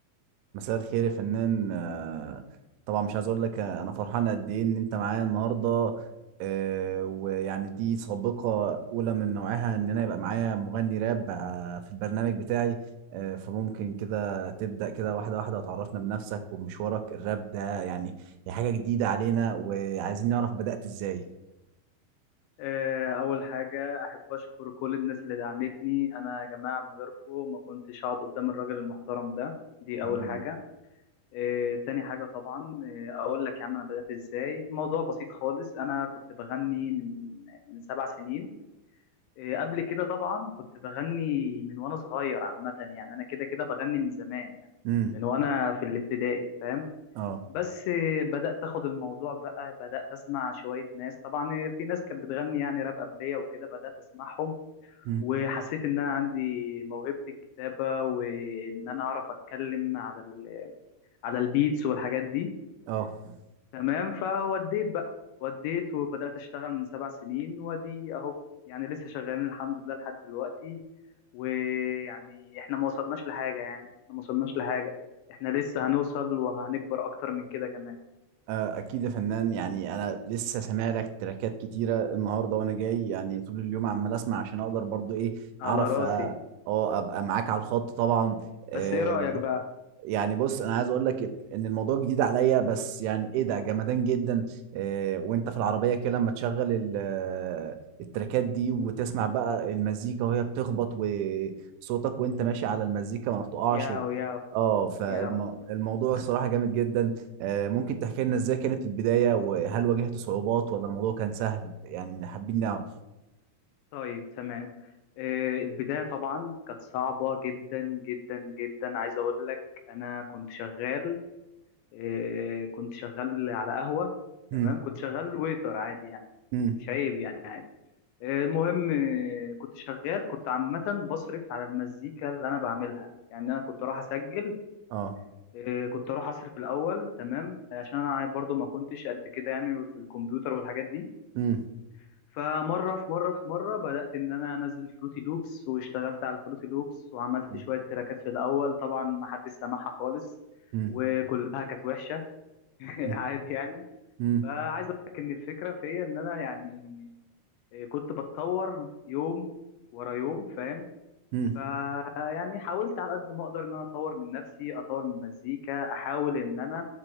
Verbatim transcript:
مساء الخير يا فنان. آه، طبعا مش عايز اقول لك انا فرحان قد ايه ان انت معايا النهارده. آه، ويعني دي سابقه اولى من نوعها ان انا يبقى معايا مغني راب آه، في البرنامج بتاعي. آه، فممكن كده تبدا كده واحده واحده وتعرفنا بنفسك ومشوارك الراب ده، يعني هي حاجه جديده علينا وعايزين نعرف بدات ازاي. آه، أول حاجة أحب أشكر كل الناس اللي دعمتني. أنا يا جماعة من غيركم ما كنتش هقعد قدام الراجل المحترم ده. دي أول حبيبي. حاجة. آه، تاني حاجة طبعا، آه، أقول لك يا عم أنا بدأت إزاي. الموضوع بسيط خالص. أنا كنت بغني من من سبع سنين. آه، قبل كده طبعا كنت بغني من وأنا صغير عامة، يعني أنا كده كده بغني من زمان يعني، من امم. وأنا في الابتدائي، فاهم. اه. بس بدأت اخد الموضوع بقى، بدأت اسمع شوية ناس. طبعا في ناس كانت بتغني يعني راب قبلية وكده، بدأت اسمعهم امم. وحسيت ان انا عندي موهبة الكتابة، وان انا اعرف اتكلم على ال على البيتس والحاجات دي. اه. تمام. فوديت بقى وديت وبدأت اشتغل من سبع سنين، ودي اهو يعني لسه شغالين الحمد لله لحد دلوقتي. ويعني احنا ما وصلناش لحاجة، يعني احنا ما وصلناش لحاجة. احنا لسه هنوصل وهنكبر اكتر من كده كمان. آه، أكيد يا فنان، يعني أنا لسه سامع لك تراكات كتيرة النهاردة وأنا جاي، يعني طول اليوم عمال أسمع عشان أقدر برضو إيه على أعرف راسي. أه آه، أبقى معاك على الخط طبعا. بس ايه رأيك آه، بقى؟ يعني بص أنا عايز أقول لك إن الموضوع جديد عليا، بس يعني إيه ده جمدان جدا. آه، وأنت في العربية كده لما تشغل ال- آه، التراكات دي وتسمع بقى المزيكا وهي بتخبط وصوتك وأنت ماشي على المزيكا ما بتقعش. ياو ياو اه، ياو. فالموضوع الصراحة جامد جدا. آه، ممكن تحكي لنا ازاي كانت البداية وهل واجهت صعوبات ولا الموضوع كان سهل؟ يعني حابين نعرف. طيب تمام. آه، البداية طبعا كانت صعبة جدا جدا جدا. عايز اقول لك انا كنت شغال، آه، كنت شغال على قهوة. تمام. كنت امم. شغال ويتر عادي يعني، مش امم. عيب يعني عادي. آه، المهم، آه، كنت شغال، كنت عامة بصرف على المزيكا اللي أنا بعملها. يعني أنا كنت أروح أسجل. اه. إيه، كنت اروح اصرف الاول، تمام، عشان انا برضو ما كنتش قد كده يعني في الكمبيوتر والحاجات دي. امم. فمره في مره في مره بدات ان انا انزل فروتي لوبس، واشتغلت على الفروتي لوبس وعملت شويه تراكات في الاول. طبعا ما حدش سمعها خالص امم. وكلها كانت وحشه. عادي يعني. امم. فعايز اقول لك ان الفكره في ان انا يعني إيه، كنت بتطور يوم ورا يوم، فاهم. امم. فيعني حاولت على قد ما اقدر ان انا اطور من نفسي، اطور من المزيكا، احاول ان انا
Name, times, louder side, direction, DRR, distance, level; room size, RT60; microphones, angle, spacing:
voice 1, 0.5-2.4 2.9-6.0 6.4-12.8 13.1-18.1 18.5-21.2 30.0-30.4 44.8-45.2 47.2-47.4 55.1-55.2 62.9-63.3 78.5-86.3 86.7-89.4 90.0-101.5 101.8-104.0 104.5-112.9 124.5-124.8 126.5-126.9 134.9-135.2 141.4-141.8 147.5-147.6 150.7-150.9 153.0-153.2 154.2-154.6 161.3-161.7, right 8 dB, 85° right, 8 dB, 3.0 m, -29 dB
voice 2, 22.6-29.5 29.8-30.6 31.3-38.5 39.4-44.6 45.1-46.9 47.5-53.9 54.2-54.5 55.2-57.1 57.6-60.7 61.2-62.5 63.7-65.0 65.4-68.3 68.7-70.8 71.3-74.9 75.3-78.0 85.6-86.3 88.7-89.6 103.7-104.4 105.1-105.3 113.9-114.7 115.2-119.6 119.9-121.2 121.9-124.1 124.5-126.2 126.9-127.6 128.2-134.5 135.5-141.1 142.3-146.9 147.1-150.2 150.9-152.2 152.8-153.8 154.4-157.1 157.7-159.5 159.9-160.9 161.6-166.9, left 8 dB, 80° left, 5 dB, 2.8 m, -32 dB
7.6 x 2.9 x 6.1 m, 0.98 s
omnidirectional pair, 5.5 m